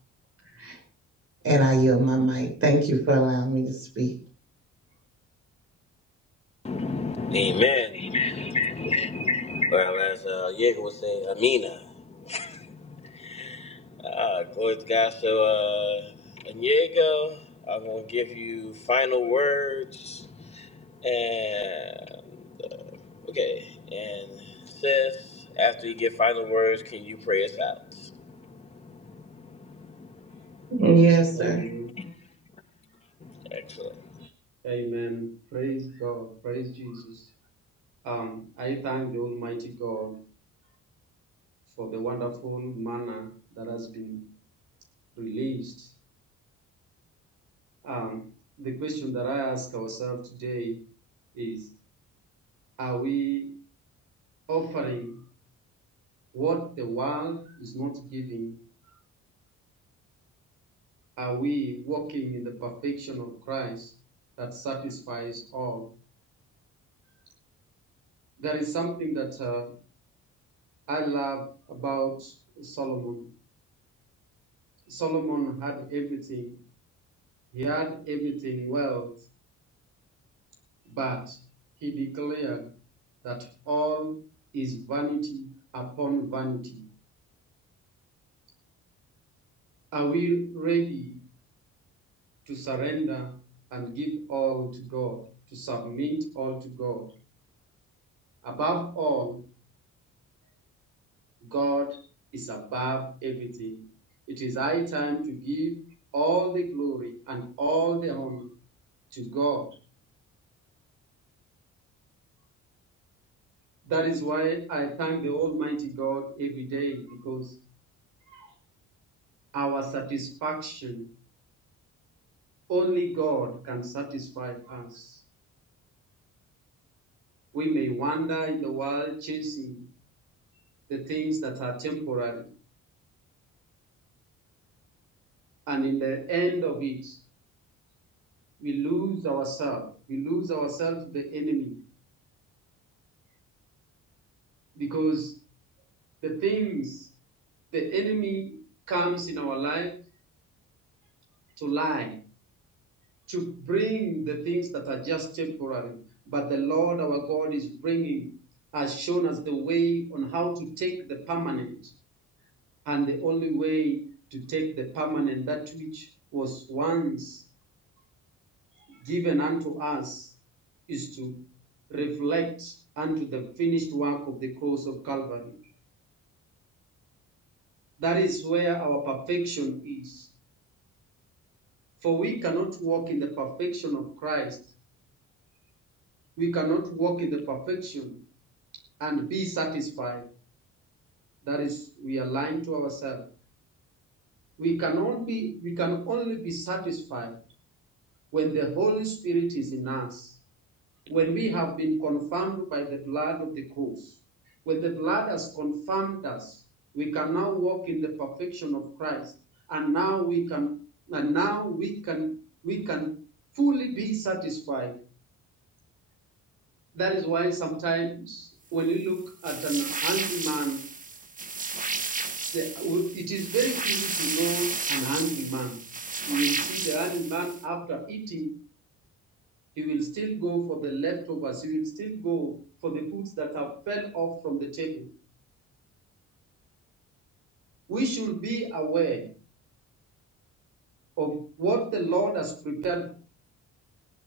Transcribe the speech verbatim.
And I yield my mic. Thank you for allowing me to speak. Amen. Well, as uh, Jacob would say, Amina. Uh, glory to God. So, uh, Diego, I'm going to give you final words. And, uh, okay. And sis, after you give final words, can you pray us out? Yes, sir. Excellent. Amen. Praise God. Praise Jesus. Um, I thank the Almighty God for the wonderful manna that has been released. Um, the question that I ask ourselves today is, are we offering what the world is not giving? Are we walking in the perfection of Christ that satisfies all? There is something that uh, I love about Solomon. Solomon had everything. He had everything, wealth, but he declared that all is vanity upon vanity. Are we ready to surrender and give all to God, to submit all to God? Above all, God is above everything. It is high time to give all the glory and all the honor to God. That is why I thank the Almighty God every day, because our satisfaction, only God can satisfy us. We may wander in the world chasing the things that are temporary, and in the end of it, we lose ourselves. We lose ourselves to the enemy, because the things, the enemy comes in our life to lie, to bring the things that are just temporary. But the Lord our God is bringing, has shown us the way on how to take the permanent, and the only way to take the permanent, that which was once given unto us, is to reflect unto the finished work of the cross of Calvary. That is where our perfection is. For we cannot walk in the perfection of Christ. We cannot walk in the perfection and be satisfied. That is, we are lying to ourselves. We cannot be, we can only be satisfied when the Holy Spirit is in us, when we have been confirmed by the blood of the cross. When the blood has confirmed us, we can now walk in the perfection of Christ, and now we can, and now we can, we can fully be satisfied. That is why sometimes when you look at an hungry man, it is very easy to know an hungry man. You will see the hungry man after eating, he will still go for the leftovers. He will still go for the foods that have fell off from the table. We should be aware of what the Lord has prepared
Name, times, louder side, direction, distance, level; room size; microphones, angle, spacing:
voice 1, 1.4-4.1 30.8-31.6, right 2 dB, 50° right, 4.8 m, -21 dB
voice 2, 6.6-23.0 23.3-28.1 28.5-29.5 29.9-30.3 32.0-32.1 33.2-34.0, left 4 dB, 20° left, 1.8 m, -27 dB
voice 3, 31.3-31.9 34.6-37.2 38.0-40.2 41.8-43.3 43.6-44.2 45.2-45.9 47.8-48.3 48.6-50.8 51.3-51.7 52.8-53.5 54.5-55.2 56.3-58.6 61.2-63.9 64.4-65.9 68.4-69.7 70.9-73.3 74.9-76.6 77.5-79.1 80.9-81.4 81.8-82.7 83.2-84.2 84.5-86.8 89.9-91.2 92.5-93.4 93.7-95.2 95.5-97.1 98.4-99.5 101.4-102.0 102.3-103.8 104.3-105.7 106.1-108.5 109.1-109.7 113.8-117.5 118.3-118.5 119.5-121.1 122.7-125.2 127.5-129.9 130.9-132.5 135.7-137.2 138.6-141.8 144.7-145.3 146.2-147.1 147.7-148.5 148.9-149.9 151.6-152.1 153.3-156.0 156.3-158.3 158.7-161.8 162.9-164.0 164.3-166.1 166.3-167.4 168.9-170.3 170.9-171.4 171.9-175.5 178.0-180.3 182.0-184.6 186.4-188.2 189.0-190.2 191.4-193.2 194.6-197.4 198.3-200.3 201.1-204.1 204.7-206.6 206.9-209.3 209.7-210.8 211.1-212.3 212.6-213.1 213.6-214.9 216.9-220.8 222.5-225.8 226.3-228.5 229.8-232.5 232.8-235.1 237.9-239.3 241.2-243.1, right 3 dB, 85° right, 5.4 m, -29 dB
sound 1, 219.4-227.6, right 4 dB, 25° right, 1.2 m, -32 dB
17.0 x 11.0 x 4.9 m
cardioid pair, 90°, 30 cm